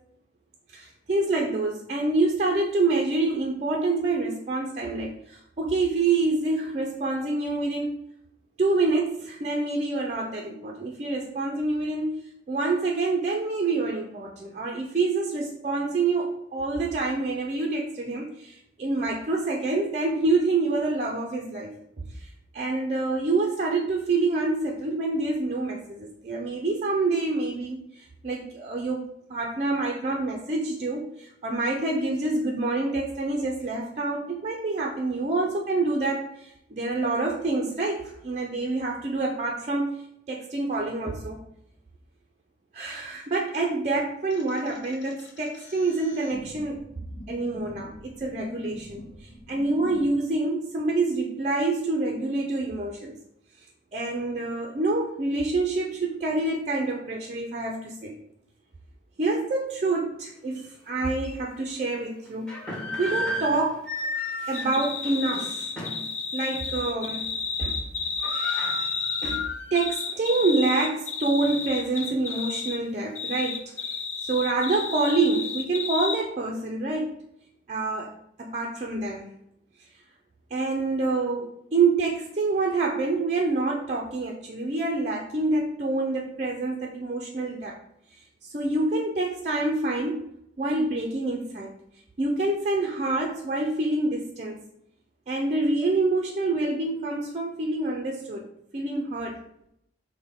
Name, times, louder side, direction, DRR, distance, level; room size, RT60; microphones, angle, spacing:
voice 1, 0.7-7.9 8.6-21.7 22.1-29.0 29.3-39.9 40.3-41.4 42.7-46.8 47.3-53.2 53.9-58.1 59.2-62.5 63.0-63.8 64.5-65.7 66.3-67.3 67.6-67.8 68.5-68.9 69.2-69.5 69.7-73.9 74.2-77.1 77.7-78.1 78.4-79.3 80.5-87.8 88.4-90.3 90.6-91.7 92.2-94.6 95.3-98.5 98.7-99.4, right 3 dB, 40° right, 0 dB, 0.4 m, -27 dB
sound 1, 44.3-50.1, left 1 dB, 85° left, 0.7 m, -44 dB
sound 2, 60.5-60.6 61.2-61.3 62.2-66.1 66.5-66.7 67.0-67.4 67.7-67.8 68.0-70.0 70.4-70.5 71.1-72.4, left 2 dB, 5° left, 1.2 m, -34 dB
sound 3, 64.5-69.4 69.7-72.8 73.1-76.2, left 5 dB, 40° left, 0.5 m, -32 dB
5.9 x 2.1 x 3.5 m, 0.76 s
head